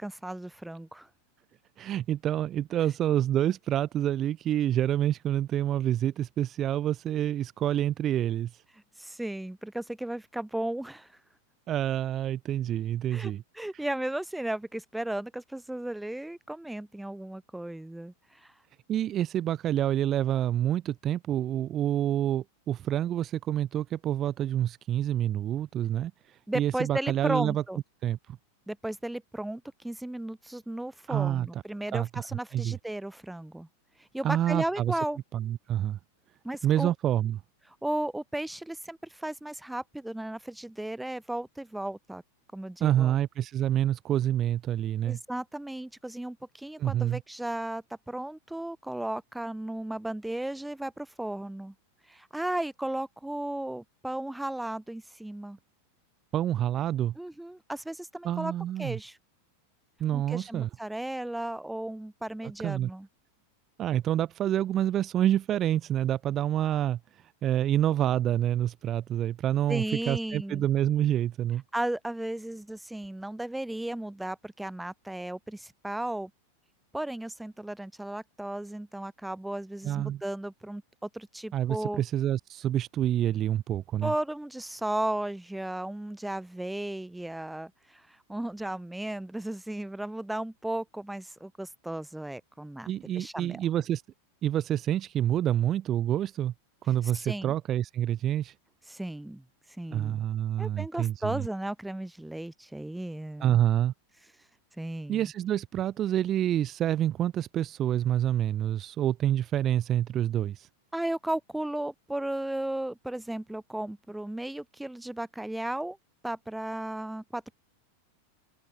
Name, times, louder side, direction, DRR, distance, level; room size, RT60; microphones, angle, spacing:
voice 1, 0.0-1.1 9.0-11.2 13.1-18.5 26.5-27.8 28.7-33.7 34.0-35.2 36.4-36.9 37.8-42.2 42.5-43.1 45.1-51.7 52.1-55.6 57.2-58.5 58.8-59.2 60.1-63.1 69.7-70.7 71.7-76.3 76.9-82.0 84.0-92.9 93.2-93.6 97.1-97.6 98.9-99.4 99.8-100.2 100.6-103.6 104.8-105.3 110.9-116.0 116.2-117.5, right 1 dB, 5° right, 5.4 m, -35 dB
voice 2, 1.8-8.6 11.7-13.4 13.7-13.8 18.9-27.6 28.0-28.2 31.1-31.6 31.9-32.2 32.5-32.8 34.2-35.0 35.3-36.0 36.6-37.4 42.8-45.2 46.8-47.2 56.3-57.1 58.2-59.0 60.0-60.7 62.6-62.9 63.8-71.6 79.8-80.2 81.5-84.1 92.8-94.0 94.4-96.5 96.8-98.5 99.9-101.5 103.4-103.9 105.1-110.7, right 11 dB, 30° right, 1.7 m, -27 dB
open air
figure-of-eight pair, 90°, 0 cm